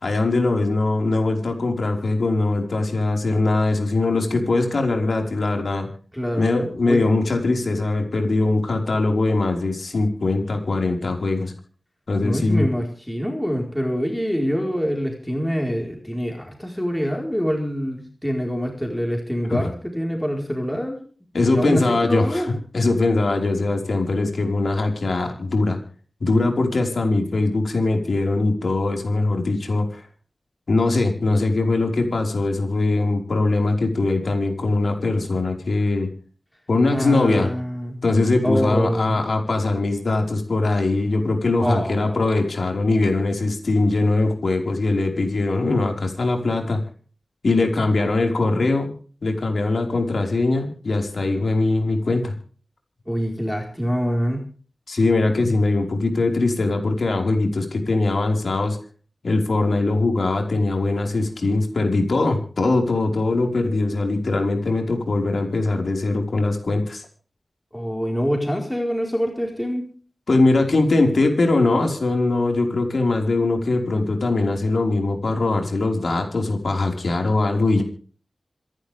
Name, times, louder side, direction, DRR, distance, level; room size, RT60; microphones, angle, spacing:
voice 1, 0.0-5.9 6.4-11.5 12.1-12.6 19.5-19.7 21.3-22.4 22.7-25.8 26.2-30.0 30.7-36.1 36.7-37.5 38.0-46.8 47.4-48.9 49.2-52.3 54.9-58.8 59.2-67.0 70.3-77.8, left 2 dB, 70° left, 3 dB, 5.0 m, -21 dB
voice 2, 6.1-6.6 6.9-7.0 12.2-21.0 21.4-22.5 36.9-38.0 38.4-39.2 41.6-42.3 48.6-48.7 53.1-54.5 67.7-69.9, equal, 5° left, 0 dB, 4.7 m, -25 dB
27.0 x 11.5 x 3.6 m, 0.43 s
wide cardioid pair, 90°, 0 cm